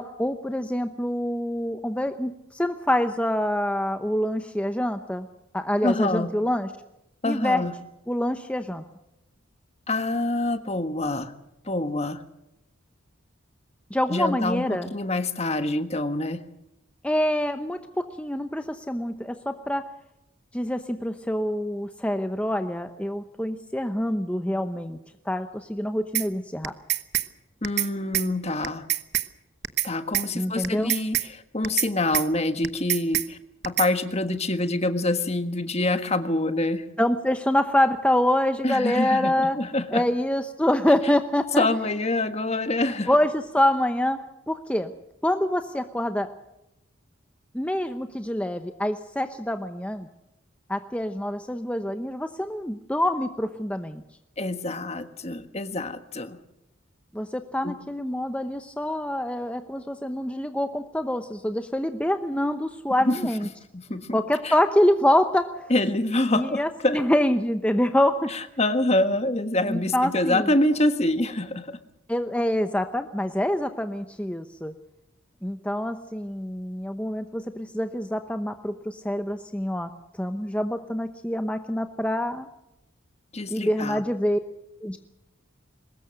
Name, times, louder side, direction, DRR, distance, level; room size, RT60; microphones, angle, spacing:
voice 1, 0.0-5.3 5.5-6.7 7.2-7.6 8.1-8.8 13.9-14.9 17.0-19.9 20.5-25.0 25.3-26.7 30.3-30.9 37.0-39.6 39.9-41.7 43.1-44.9 45.2-46.3 47.5-50.1 50.7-54.0 57.1-63.5 64.1-65.5 66.4-68.3 69.7-70.5 72.1-74.7 75.4-79.9 80.2-82.5 83.5-84.4 84.8-85.0, left 1 dB, 5° left, 7 dB, 0.8 m, -26 dB
voice 2, 5.8-6.3 7.2-7.7 9.9-11.3 11.6-12.2 14.1-16.4 27.6-28.9 29.8-33.4 33.6-36.8 38.6-40.0 41.6-43.1 54.4-56.4 57.6-57.8 63.0-63.2 63.7-64.2 64.4-64.5 65.7-67.0 68.3-71.8 83.3-84.0, left 2 dB, 30° left, 9 dB, 1.5 m, -26 dB
sound 1, 26.1-26.3 26.6-27.3 27.6-27.9 28.1-28.3 28.6-29.3 29.6-29.9 30.1-30.3 30.6-31.3 31.6-32.3 32.6-33.3 33.6-33.9, right 13 dB, 55° right, 1.1 m, -25 dB
23.0 x 20.5 x 6.4 m, 0.89 s
head